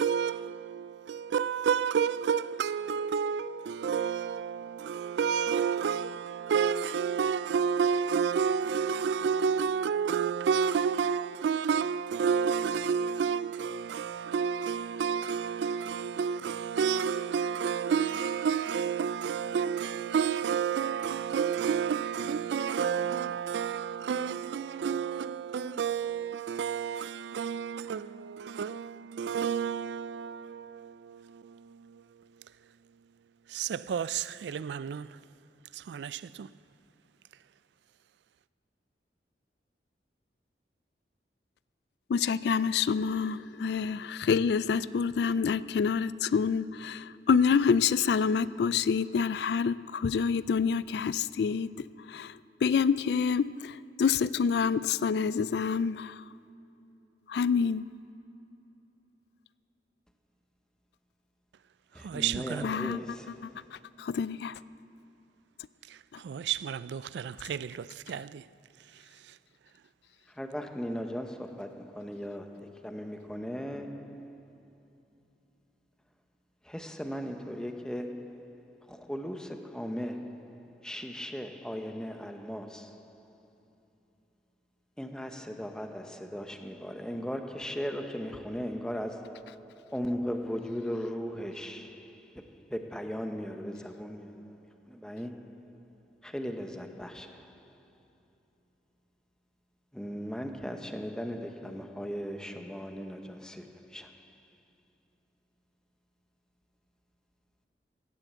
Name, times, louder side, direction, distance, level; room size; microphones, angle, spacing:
voice 1, 0.0-32.3 33.5-35.2 35.7-36.5 62.0-63.1 65.9-68.5 68.9-69.4, right 7 dB, 75° right, 0.3 m, -30 dB
voice 2, 42.1-51.7 52.1-52.3 52.6-53.7 54.0-56.1 57.3-57.8 62.6-63.0 64.0-64.5, left 6 dB, 65° left, 0.3 m, -27 dB
voice 3, 62.0-63.3 70.4-74.2 76.7-78.5 78.9-80.6 80.8-83.0 85.0-92.1 92.7-94.4 95.0-95.6 96.2-97.4 99.9-103.7 103.9-104.1, equal, 5° left, 0.9 m, -37 dB
16.5 x 10.5 x 8.1 m
head